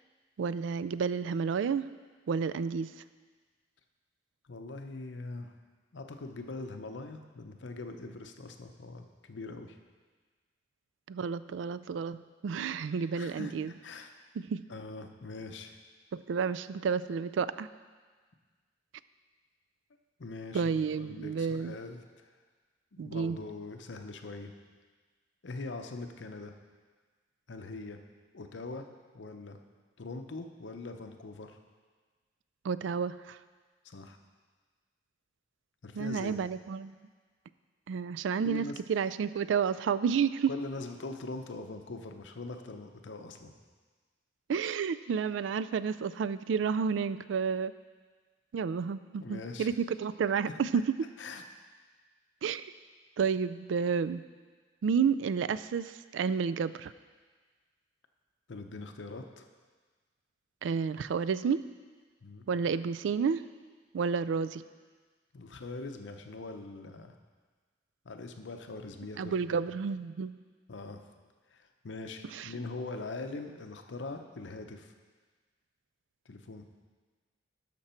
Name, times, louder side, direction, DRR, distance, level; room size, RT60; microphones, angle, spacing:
voice 1, 0.4-1.8 2.3-2.9 11.1-12.2 12.4-13.7 14.4-14.6 16.1-17.7 20.5-21.7 23.0-23.4 32.6-33.4 35.9-36.9 37.9-40.5 44.5-47.7 48.5-50.8 52.4-52.6 53.2-54.2 54.8-56.9 60.6-61.6 62.5-63.4 63.9-64.6 69.2-70.3 72.3-72.5, right 6 dB, 90° right, 14 dB, 0.3 m, -30 dB
voice 2, 4.4-5.5 5.9-9.8 13.1-14.1 14.7-15.8 20.2-22.0 22.9-24.5 25.4-26.5 27.5-28.0 28.3-28.9 29.1-29.6 30.0-31.6 33.8-34.2 35.8-36.5 38.4-38.8 40.5-43.5 49.2-49.7 50.5-50.6 51.2-51.4 58.5-59.5 62.2-62.5 65.3-67.1 68.0-69.3 70.7-71.0 71.5-74.9 76.3-76.7, left 3 dB, 75° left, 6 dB, 0.7 m, -42 dB
12.0 x 6.0 x 4.4 m, 1.5 s
head